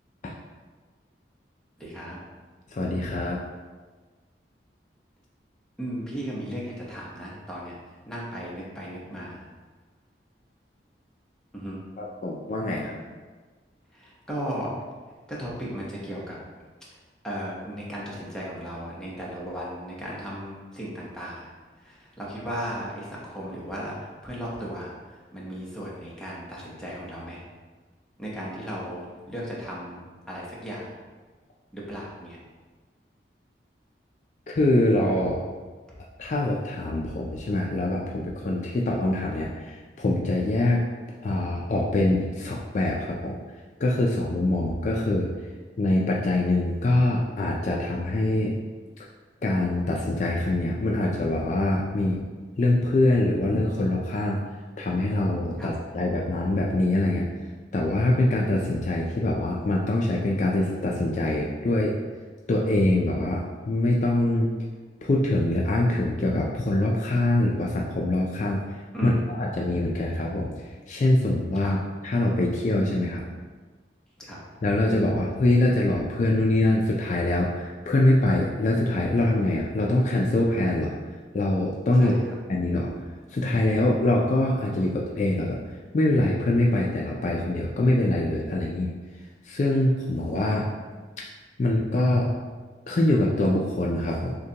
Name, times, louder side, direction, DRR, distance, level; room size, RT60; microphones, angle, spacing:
voice 1, 1.8-2.2 5.8-9.5 11.5-11.9 13.9-14.7 15.3-16.4 16.9-27.5 28.2-30.9 31.7-32.4 55.6-55.7 68.9-69.3 71.6-71.7 74.3-74.4 81.9-82.2, equal, 5° left, -6 dB, 0.7 m, -36 dB
voice 2, 2.7-3.4 12.0-13.0 34.5-35.4 36.2-40.8 41.2-43.4 43.8-45.3 45.8-48.5 49.4-52.2 52.6-54.4 54.8-57.3 57.7-61.9 62.5-64.5 65.0-68.6 69.0-69.1 69.4-70.5 70.9-71.8 72.0-73.2 74.6-80.9 81.3-82.1 82.5-83.0 83.3-85.6 85.9-88.9 89.4-90.7 91.6-92.3 92.9-94.4, left 1 dB, 40° left, -2 dB, 0.3 m, -24 dB
6.4 x 2.2 x 2.8 m, 1.4 s
head